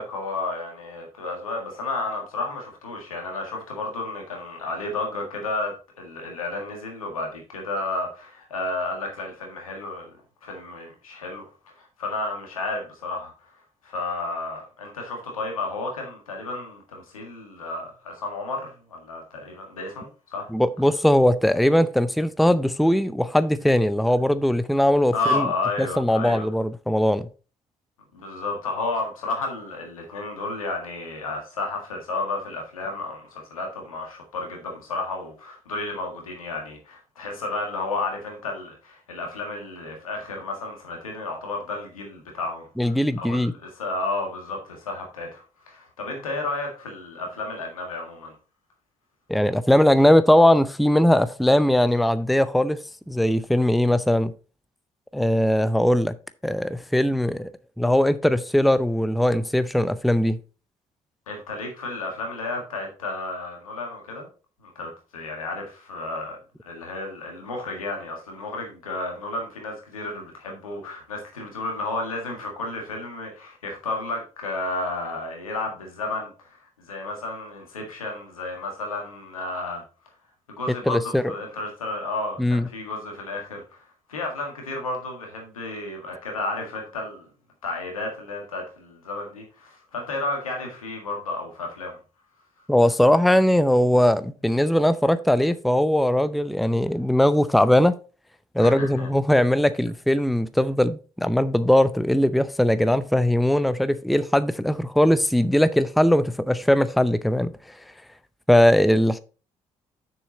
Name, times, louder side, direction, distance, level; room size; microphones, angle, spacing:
voice 1, 0.0-10.1 10.4-13.5 13.8-20.5 25.1-26.5 28.1-48.3 61.3-64.3 64.6-66.4 66.6-79.8 80.5-87.3 87.6-92.0 98.6-99.1, left 2 dB, 85° left, 1.7 m, -32 dB
voice 2, 20.5-25.5 26.0-27.3 42.8-43.5 49.3-52.8 53.1-54.3 55.1-56.2 56.4-57.5 57.8-60.4 80.9-81.3 82.4-82.7 92.7-98.0 98.5-107.5 108.5-109.2, left 1 dB, ahead, 0.6 m, -20 dB
6.9 x 6.3 x 4.1 m
figure-of-eight pair, 45°, 17 cm